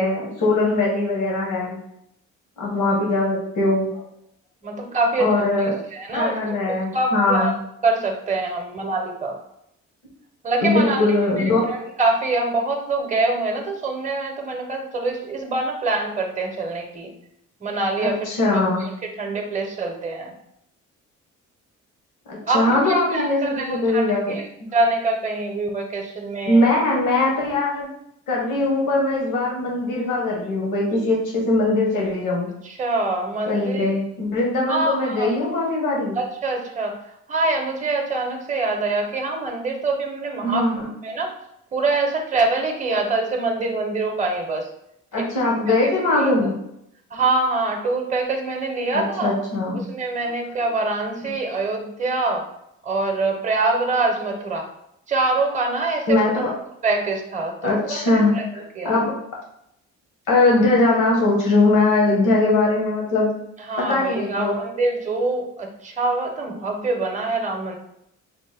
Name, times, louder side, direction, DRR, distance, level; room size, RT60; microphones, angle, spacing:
voice 1, 0.0-1.8 2.6-4.0 5.2-5.7 6.1-7.5 10.6-11.6 18.0-18.8 22.3-24.3 26.5-27.9 28.3-32.5 33.5-36.2 40.4-40.9 45.1-46.5 48.9-49.8 51.2-51.3 56.1-56.5 57.6-59.1 60.3-63.3 63.8-64.6, left 2 dB, 85° left, -3 dB, 1.3 m, -21 dB
voice 2, 4.6-5.3 5.6-6.3 6.7-7.5 7.8-9.4 10.4-17.1 17.6-18.5 18.8-18.9 19.2-20.3 22.5-26.7 32.6-33.9 34.7-35.3 36.2-37.0 37.3-40.6 41.0-41.3 41.7-44.7 45.1-45.3 45.7-45.8 46.1-46.3 47.1-49.3 49.7-52.4 52.8-54.7 55.1-56.4 56.8-58.5 58.8-58.9 63.7-67.8, right 3 dB, 25° right, 2 dB, 0.7 m, -25 dB
4.9 x 2.1 x 3.3 m, 0.76 s
cardioid pair, 90°, 30 cm